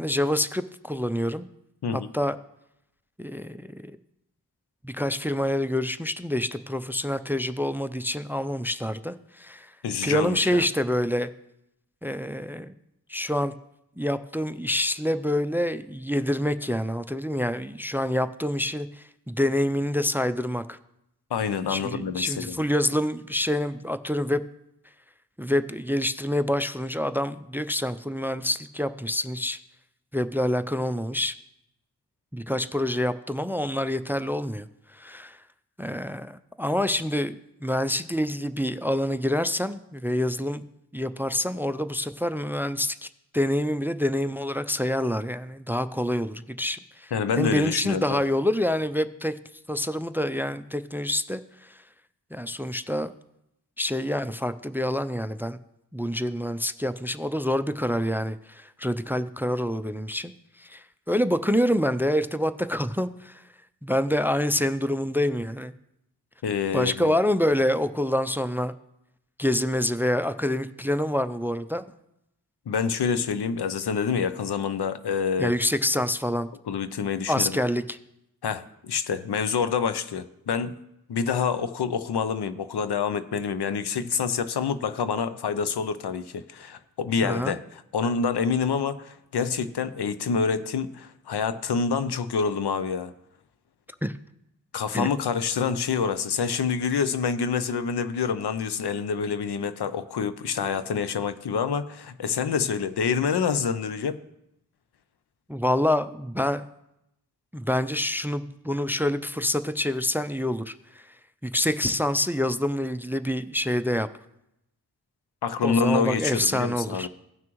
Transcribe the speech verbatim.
JavaScript kullanıyorum. Hı hı. Hatta e, birkaç firmayla da görüşmüştüm de işte profesyonel tecrübe olmadığı için almamışlardı. Üzücü Planım olmuş şey ya. işte böyle e, şu an yaptığım işle böyle yedirmek, yani anlatabildim mi? Yani şu an yaptığım işi deneyimini de saydırmak. Aynen anladım Şimdi demek şimdi istediğini. full yazılım şeyine atıyorum, web web geliştirmeye başvurunca adam diyor ki sen full mühendislik yapmışsın, hiç weble alakan olmamış. Birkaç proje yaptım ama onlar yeterli olmuyor. Ee, ama şimdi mühendislikle ilgili bir alana girersem ve yazılım yaparsam orada bu sefer mühendislik deneyimimi de deneyim olarak sayarlar yani. Daha kolay olur girişim. Yani ben de Hem öyle benim için de düşünüyorum daha abi. iyi olur yani, web tek tasarımı da yani teknolojisi de yani sonuçta şey, yani farklı bir alan yani. Ben bunca yıl mühendislik yapmışım. O da zor bir karar yani. Radikal bir karar olur benim için. Öyle bakınıyorum ben de ya, irtibatta kalalım. Ben de aynı senin durumundayım yani. Başka Ee, var mı böyle okuldan sonra gezi mezi veya akademik planın var mı bu arada? Ben şöyle söyleyeyim. Ya zaten dedim ya yakın zamanda Ya e, yüksek lisans falan, okulu bitirmeyi düşünüyorum. askerlik. Heh, işte mevzu orada başlıyor. Ben bir daha okul okumalı mıyım? Okula devam etmeli miyim? Yani yüksek lisans yapsam mutlaka bana faydası olur tabii ki. O bir yerde. Aha. Onundan eminim ama gerçekten eğitim öğretim hayatından çok yoruldum abi ya. Kafamı karıştıran şey orası. Sen şimdi gülüyorsun, ben gülme sebebini de biliyorum. Lan diyorsun elinde böyle bir nimet var, okuyup işte hayatını yaşamak gibi ama e sen de söyle, değirmeni nasıl döndüreceğim? Valla ben bence şunu bunu şöyle bir fırsata çevirsen iyi olur. Yüksek lisansı yazılımla ilgili bir şeyde yap. O Aklımdan da zaman o bak geçiyordu biliyor efsane musun olur. abi?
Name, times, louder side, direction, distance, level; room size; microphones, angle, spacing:
voice 1, 0.0-1.5 1.9-2.4 3.2-4.0 4.8-9.7 10.0-11.3 12.0-12.7 13.1-13.5 14.0-20.8 21.7-24.4 25.4-29.6 30.1-31.3 32.3-35.4 35.8-37.3 37.6-40.6 40.9-43.1 43.3-49.3 49.7-51.8 52.3-53.1 53.8-55.6 55.9-60.3 60.6-63.4 63.8-65.7 66.7-68.7 69.4-71.8 75.4-76.5 77.3-78.0 87.2-87.6 94.0-94.1 94.9-95.1 100.6-100.7 105.5-106.6 107.5-111.1 111.4-114.1 115.6-117.1, left 1 dB, 5° right, 0.3 m, -27 dB
voice 2, 9.8-10.7 21.3-22.5 47.1-48.2 66.4-67.1 72.7-75.5 76.7-77.6 78.4-80.7 81.1-87.6 87.9-93.1 94.7-104.2 115.4-117.1, left 6 dB, 85° left, 0.6 m, -27 dB
17.0 x 6.0 x 3.1 m
cardioid pair, 45°, 38 cm